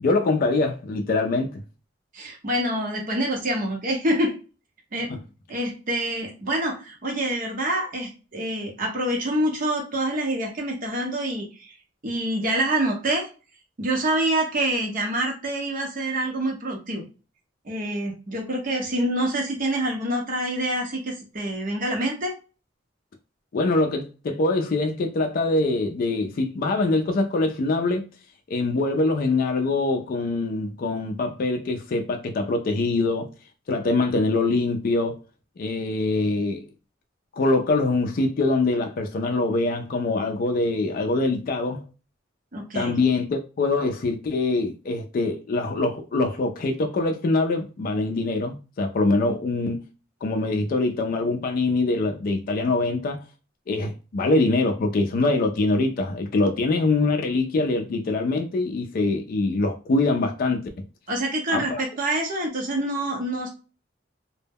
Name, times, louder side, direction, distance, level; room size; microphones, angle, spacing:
voice 1, 0.0-1.5 5.1-5.2 23.5-28.1 28.5-33.3 33.7-35.2 35.6-36.7 37.3-41.8 42.7-49.8 50.2-53.2 53.7-60.6 61.5-61.8, left 2 dB, 50° left, 0.3 m, -24 dB
voice 2, 2.1-4.4 4.9-5.1 5.5-11.7 12.0-13.3 13.8-17.0 17.7-22.3 42.5-42.9 61.1-63.5, right 1 dB, 45° right, 0.7 m, -26 dB
2.1 x 2.0 x 3.4 m
head